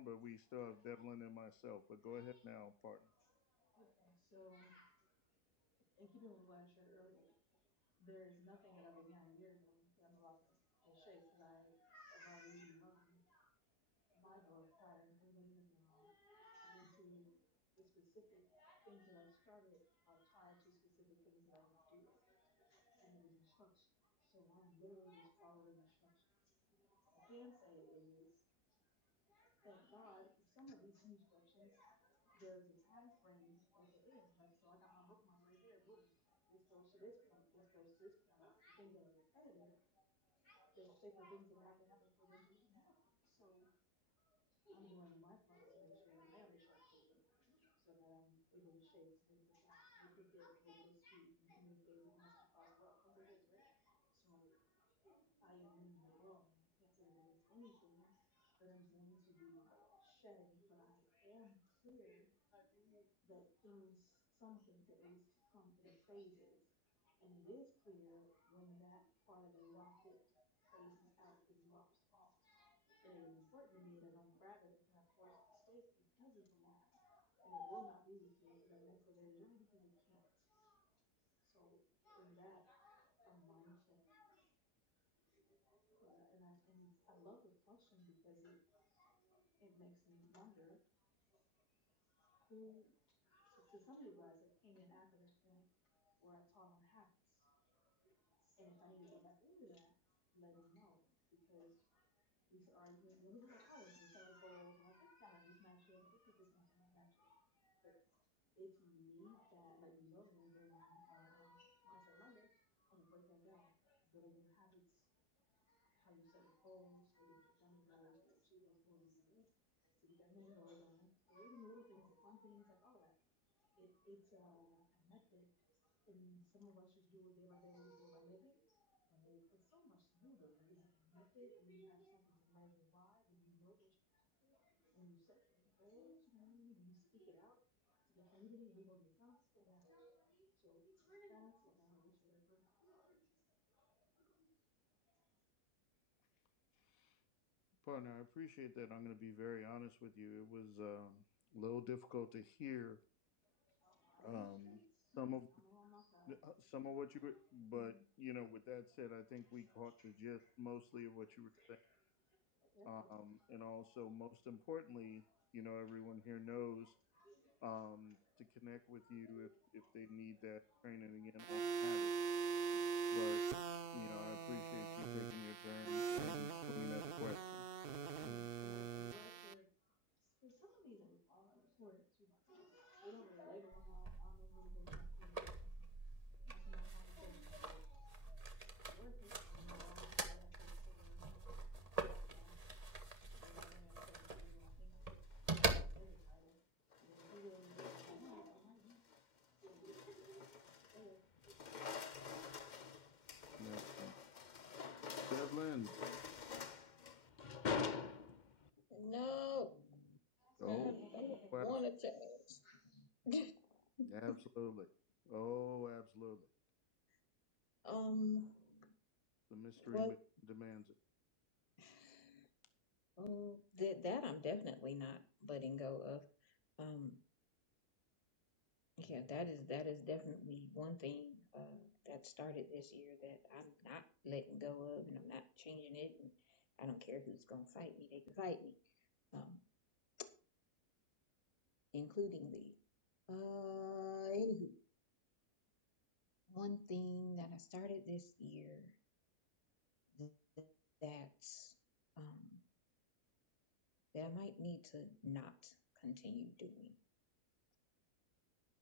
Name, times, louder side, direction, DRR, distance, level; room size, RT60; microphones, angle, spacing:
voice 1, 0.0-3.1 146.9-147.2 147.8-151.2 151.5-153.0 154.2-154.8 155.2-155.5 156.3-161.8 162.9-165.2 165.5-166.9 167.6-169.5 169.7-172.4 173.1-173.4 173.9-177.6 203.6-204.1 204.7-205.9 210.6-210.9 211.5-211.6 214.0-214.9 215.3-216.5 219.5-220.2 220.5-220.9, left 9 dB, 65° left, 11 dB, 1.2 m, -49 dB
voice 2, 0.5-1.1 2.1-2.5 3.0-5.2 6.0-7.6 8.0-13.5 14.1-28.9 29.2-43.8 44.2-66.6 67.0-80.9 81.4-84.5 85.3-91.0 91.3-91.6 92.1-108.2 108.6-115.1 115.4-119.5 119.8-123.1 123.6-143.4 143.7-144.5 145.1-145.3 153.4-155.2 155.5-156.4 157.2-157.3 157.7-158.0 159.4-160.5 161.2-164.2 165.0-165.4 165.8-166.0 166.3-167.6 168.4-172.0 175.4-175.8 176.1-176.8 178.0-180.0 180.4-185.9 186.3-193.0 193.3-196.6 197.0-199.1 199.5-202.2 210.4-211.8 212.6-213.0, left 1 dB, 85° left, 0 dB, 5.1 m, -64 dB
sound 1, 171.4-179.5, right 5 dB, 55° right, 0.7 m, -43 dB
sound 2, 183.7-196.3, right 2 dB, 25° right, 1.6 m, -46 dB
sound 3, 195.3-195.8 196.9-198.5 198.9-199.2 199.7-201.1 201.4-208.7, left 5 dB, 45° left, 0.6 m, -47 dB
voice 3, 208.9-210.2 210.6-212.6 213.2-213.5 214.0-214.4 217.8-218.9 219.8-220.1 221.8-222.5 223.2-226.3 226.8-227.2 229.0-236.3 236.8-238.8 239.3-239.6 240.2-240.3 241.9-242.7 243.3-244.8 246.5-248.9 250.1-250.3 250.6-250.7 251.0-251.7 252.2-252.6 254.1-256.9, left 4 dB, 25° left, 11 dB, 1.0 m, -46 dB
11.5 x 11.0 x 4.6 m, 0.36 s
omnidirectional pair, 1.7 m